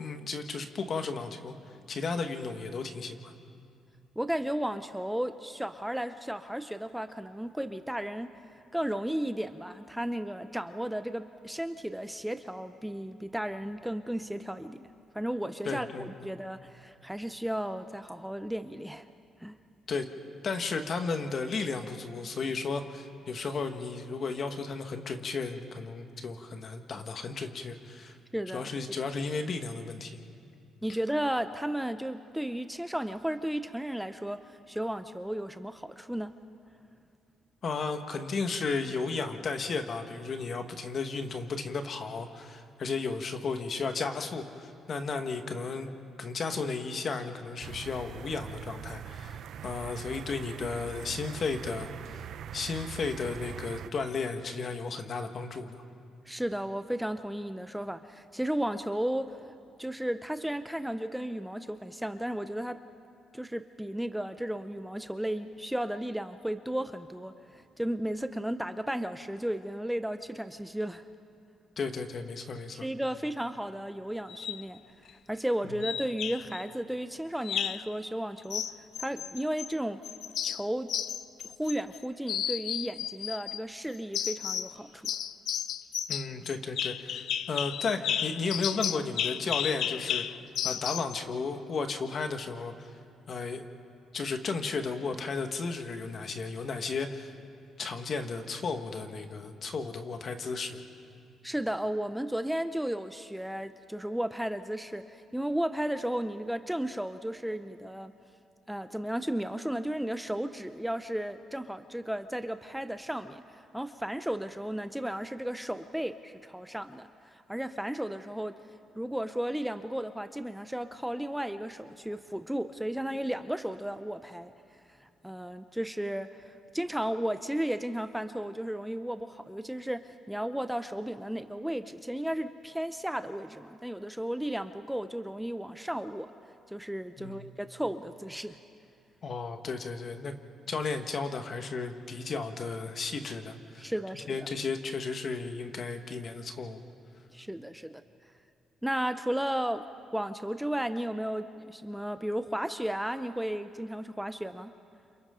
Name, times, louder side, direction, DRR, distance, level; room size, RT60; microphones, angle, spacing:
voice 1, 0.0-1.5 1.9-3.3 15.6-16.3 19.9-20.1 20.4-28.1 28.5-30.2 37.6-45.9 46.2-52.3 52.5-55.8 71.8-72.8 75.6-75.8 86.1-90.2 90.6-92.9 93.3-93.7 94.1-97.3 97.8-100.8 137.2-137.5 139.2-140.3 140.7-143.9 144.3-146.8, left 4 dB, 50° left, 6 dB, 1.6 m, -34 dB
voice 2, 4.2-8.3 8.7-14.9 15.1-19.0 19.4-19.6 28.3-29.0 30.8-36.3 56.3-59.4 59.8-62.8 63.3-71.0 72.8-74.8 75.3-78.7 79.0-80.0 80.4-80.9 81.4-85.1 101.4-108.1 108.7-118.5 119.0-124.5 125.0-136.3 136.7-138.6 143.8-144.5 147.3-148.0 148.8-149.9 150.1-154.7, right 1 dB, 5° right, 9 dB, 0.7 m, -34 dB
sound 1, 47.6-53.9, right 9 dB, 70° right, 0.6 m, -42 dB
sound 2, 74.3-74.6 75.8-76.6 77.4-77.9 78.5-79.7 80.0-82.0 82.3-83.6 84.1-84.7 85.0-91.1, left 9 dB, 75° left, 0.5 m, -33 dB
30.0 x 27.5 x 3.9 m, 2.5 s
cardioid pair, 90°, 0 cm